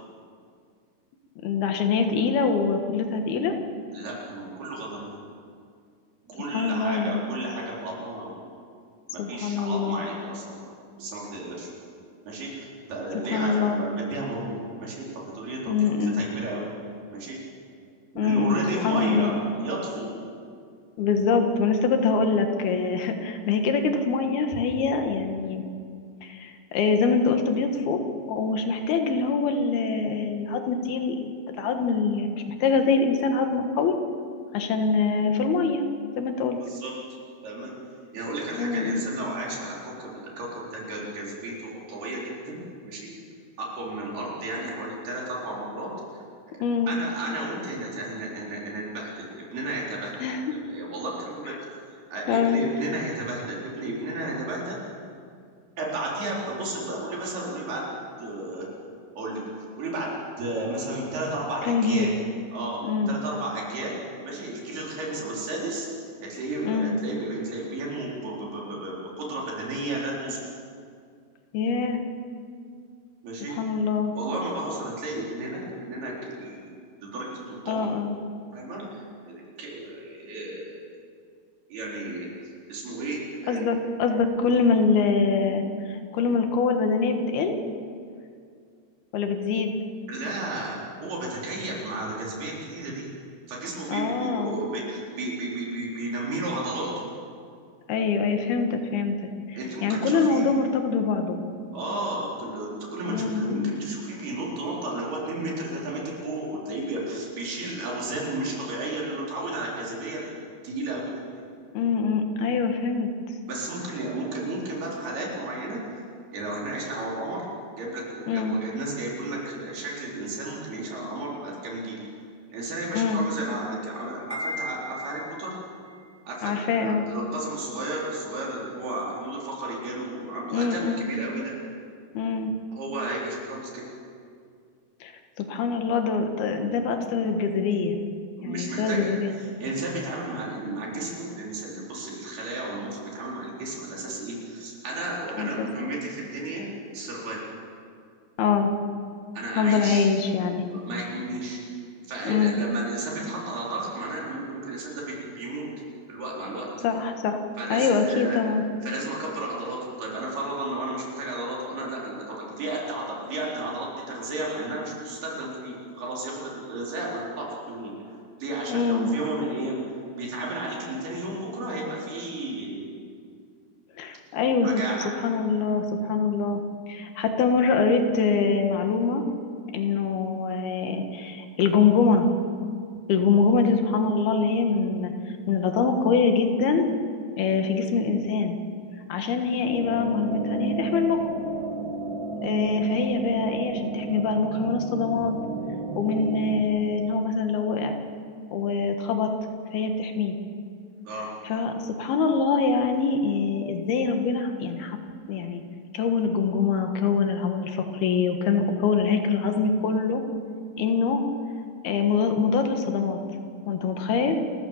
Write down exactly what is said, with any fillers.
ده عشان هي تقيلة وكتلتها تقيلة؟ لأ كله غضاريف، سبحان كل حاجة الله. كل حاجة في بطنها مفيش سبحان عظمة الله. عدل أصلا السمكة القرش. ماشي. ط- قد إيه سبحان عارفة الله. بديها مرور. ماشي. طب بتقولي لي طب دي كتلتها امم. كبيرة قوي. ماشي. لأن امم. اوريدي في سبحان مية الله. يطفو. بالظبط، وانا لسه كنت هقول لك ما هي كده كده في ميه، فهي يعني آه، زي ما انت قلت بيطفو، ومش محتاج اللي هو ال- العظم التقيل. العظم اللي مش محتاجة زي الإنسان عظم قوي، عشان آه، في المية زي ما انت قلت. بالظبط. فاهمة. يعني أقول لك على حاجة، امم. الإنسان لو عاش على كوكب، الكوكب ده ج- جاذبيته قوية جدا. ماشي. أقوى من الأرض يعني حوالي ثلاث أربع مرات. امم. انا انا وانت هنت... هن... هن... هنتبهدل، ابننا هيتبهدل. والله بكلمك. ابن اه. ابننا هيتبهدل، ابن ابننا هيتبهدل. ابعتيها بص، قولي مثلا، قولي بعد، آه، اقول لك، قولي بعد آه، مثلا ثلاث اربع كان اجيال. جيل. اه امم. ثلاث اربع اجيال. ماشي. الجيل الخامس او السادس هتلاقيه امم. هتلاقيه هتلاقيه بينمو ب... ب... ب... ب... بقدرة بدنية لا توصف. ياه. ماشي. سبحان الله. والله ما بهزر، هتلاقي ابننا ابننا ك... لدرجة اه. التطور. اه. فاهمة. ك... آه، يعني اسمه ايه. قصدك قصدك كل ما ال كل ما القوة البدنية بتقل ولا بتزيد؟ لا هو بيتكيف مع الجاذبية الجديدة دي، فجسمه بي بي اه. بي بي بي بي بي بينمي له عضلاته. ايوه ايوه، فهمتك فهمتك. انت يعني ممكن كل الموضوع تشوفيه. مرتبط ببعضه. اه كل انت كل ما تشوفي امم. ممكن تشوفيه بينط نطة اللي هو اتنين متر تلاتة متر فوق، وتلاقيه بي بيشيل اوزان مش طبيعية لانه اتعود على الجاذبية التقيلة قوي دي. امم. ايوه فهمت. بس ممكن ممكن ممكن بقى في حالات معينة. يعني لو احنا عشنا على القمر، جايب لك امم. جو... الناس جايبين لك شكل الانسان ممكن يعيش على القمر بعد كام جيل. الانسان هيبقى شكله امم. عامل زي الع... عارف انت، عارف هاري بوتر؟ عارف ال- عارفاه اه. القزم الصغير الصغير اللي هو عمود الفقري جاله عنده ختم امم. كبير قوي ده. امم. هو هيبقى شكله عامل كده. سبحان الله. ده, ده ده بقى بسبب الجاذبية، يعني مش بسبب محتاجة. الجاذبية. الانسان بيتعامل مع ال- مع الجسم. الانسان بص، الخلايا او المخ بيتعامل مع الجسم على اساس ايه. انا على انا أساس ايه؟ مهمتي في الدنيا السرفايفل. اه. انا هفضل عايش، عايش يعني. ما يهمنيش. امم. فلما الانسان بيتحط على ضغط معناه ان ممكن الانسان ده بي- بيموت في الوقت مع الوقت. صح صح. فلازم أيوة أكيد طبعا. فلازم اكبر عضلاته. طيب انا فرضا لو انا مش محتاج عضلات، وانا لا، طب ليه ادي عضل ليه ادي العضلات دي تغذيه مع انها مش بتستخدم كتير، خلاص ياخد الغذاء ويحطها في الدهون. ليه؟ عشان لو امم. في يوم من الايام بيتعامل عليك ان تاني يوم بكره هيبقى فيه أيوة سب- مجاعه. سبحان الله سبحان الله. حتى مرة قريت آه، معلومة إنه آه، الجمجمة الجمجمة دي سبحان الله، اللي هي من من العظام القوية جدا آه، في جسم الإنسان. عشان هي ايه بقى مهمتها؟ ان هي تحمي المخ. آه، فهي بقى ايه عشان تحمي بقى المخ من الصدمات، ومن آه، ان هو مثلا لو وقع واتخبط، فهي بتحميه. اه فسبحان الله يعني آه، ازاي ربنا يعني حط يعني كون الجمجمة وكون العمود الفقري وكم- وكون الهيكل العظمي كله انه آه، مضاد مضاد للصدمات. وانت متخيل؟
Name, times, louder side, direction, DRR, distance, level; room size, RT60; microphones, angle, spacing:
voice 1, 1.4-3.6 6.5-7.2 9.2-10.0 13.3-13.8 15.7-16.2 18.2-18.6 18.8-19.4 21.0-25.6 26.2-28.0 28.3-33.9 34.5-35.9 36.2-36.6 38.5-39.0 46.6-47.0 50.2-50.4 52.3-52.6 61.7-62.1 62.8-63.2 66.7-67.0 71.5-72.0 73.5-74.1 77.7-78.2 83.5-87.6 89.1-89.7 93.9-94.6 97.9-101.4 103.1-103.7 111.7-113.1 118.3-118.6 122.9-123.3 126.4-127.0 130.5-131.1 132.2-132.5 135.0-135.1 135.4-138.0 138.4-139.3 145.4-145.5 145.8-145.9 148.4-148.7 149.6-150.7 152.3-152.6 156.8-157.4 157.7-158.6 168.7-169.1 174.0-174.8 175.2-176.6 176.9-179.2 179.7-182.3 183.1-185.1 185.5-186.9 187.4-188.6 189.1-191.2 192.4-195.3 196.0-198.0 198.5-199.3 199.7-200.4 201.5-205.0 205.3-205.6 205.9-210.2 210.8-211.2 211.8-213.2 213.7-214.4, left 5 dB, 80° left, 5 dB, 3.5 m, -24 dB
voice 2, 3.9-5.1 6.2-8.3 9.1-10.6 11.0-11.7 12.3-16.6 17.1-17.4 18.1-20.1 36.6-36.9 37.4-37.7 38.1-43.1 43.6-45.9 46.9-50.3 50.7-51.8 52.1-54.8 55.8-57.9 58.2-58.7 59.2-62.1 62.5-64.0 64.2-65.9 66.2-70.4 73.2-73.5 74.2-77.9 78.5-80.8 81.7-82.3 82.7-83.7 90.1-93.1 93.5-97.1 99.5-100.5 101.7-111.2 113.5-115.8 116.3-117.5 117.8-122.0 122.5-125.6 126.3-131.5 132.7-133.8 138.4-147.4 149.3-150.1 150.7-151.6 152.1-155.7 156.1-156.7 157.6-158.4 158.8-167.9 168.4-172.9 174.6-175.1 201.0-201.3, right 2 dB, 85° right, -3 dB, 6.2 m, -33 dB
Wind chime, 124.3-125.7, equal, 5° left, 7.6 m, -35 dB
sound 1, 189.7-196.6, right 4 dB, 45° right, 1.6 m, -32 dB
29.0 x 14.5 x 7.3 m, 2.2 s
omnidirectional pair, 4.4 m